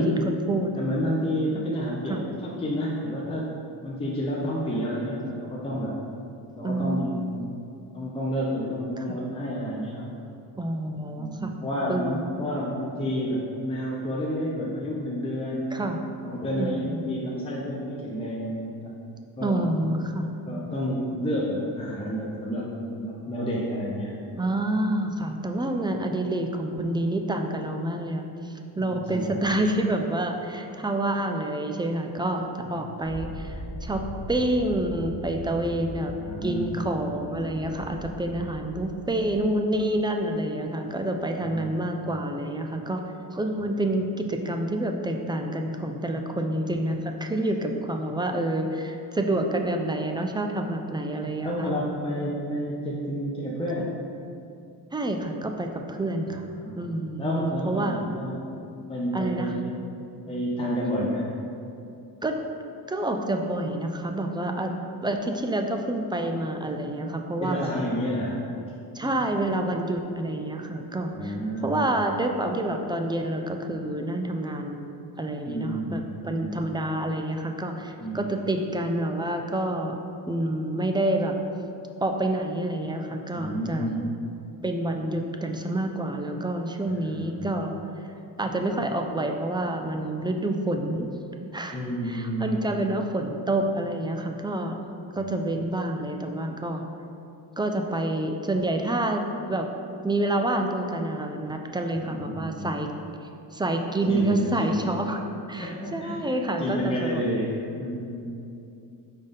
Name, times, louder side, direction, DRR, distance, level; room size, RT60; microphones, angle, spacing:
voice 1, 0.0-0.7 2.1-2.2 6.6-7.3 10.6-11.5 11.9-12.2 15.7-16.0 16.6-17.0 19.4-20.3 24.4-33.5 33.8-36.1 36.4-43.0 43.3-51.7 54.9-56.5 56.7-58.1 59.1-59.5 62.2-62.4 62.9-67.7 68.9-71.4 71.6-74.9 75.2-80.0 80.3-81.3 82.0-83.9 84.6-87.7 88.4-91.1 91.5-91.8 92.1-94.8 95.1-96.9 97.6-99.7 100.0-102.9 103.5-105.2 105.5-107.2, right 1 dB, 10° right, 4 dB, 0.3 m, -28 dB
voice 2, 0.7-3.5 3.8-5.9 6.5-7.3 7.9-10.1 11.2-15.9 16.2-18.8 19.4-19.7 20.5-24.2 28.8-29.4 32.7-32.8 36.2-36.8 41.4-41.8 51.4-53.9 56.3-58.4 58.9-59.7 60.3-61.3 67.4-68.4 69.0-69.1 71.1-72.0 75.5-76.0 76.4-76.7 78.0-78.2 83.3-84.0 86.9-87.5 91.7-92.6 95.1-95.3 102.0-102.8 104.1-104.8 105.6-106.3 106.6-108.1, equal, 15° left, -5 dB, 0.7 m, -30 dB
sound 1, 33.0-39.8, left 1 dB, 65° left, 1.5 m, -39 dB
5.3 x 4.2 x 5.2 m, 2.6 s
cardioid pair, 110°, 41 cm